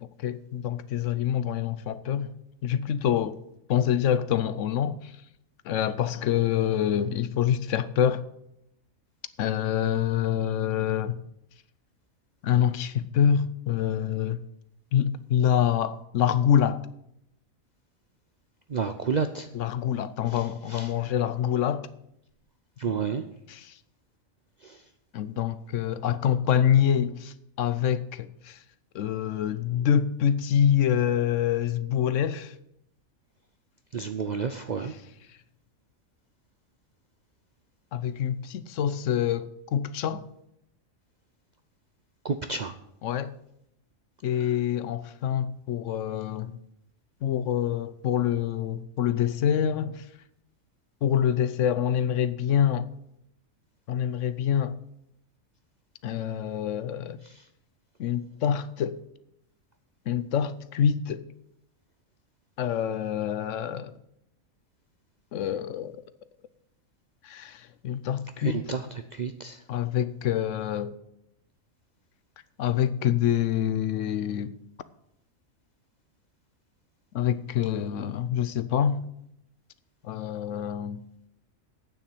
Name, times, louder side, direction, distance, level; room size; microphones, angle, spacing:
voice 1, 0.0-2.3 2.6-3.4 3.7-5.1 5.6-8.3 9.4-11.2 12.4-14.4 14.9-16.8 19.5-21.9 23.5-23.8 25.1-28.6 28.9-32.5 34.8-35.0 37.9-40.2 43.0-43.3 44.2-46.5 47.2-50.1 51.0-52.9 53.9-54.7 56.0-57.2 58.0-59.0 60.1-61.3 62.6-63.9 65.3-66.0 67.2-68.9 69.7-70.9 72.6-74.5 77.1-79.0 80.0-81.0, left 9 dB, 70° left, 0.9 m, -26 dB
voice 2, 18.7-19.5 22.8-23.2 33.9-34.9 42.2-42.7 68.4-68.8 69.1-69.5, right 6 dB, 55° right, 0.5 m, -29 dB
9.1 x 7.1 x 7.9 m
omnidirectional pair, 1.4 m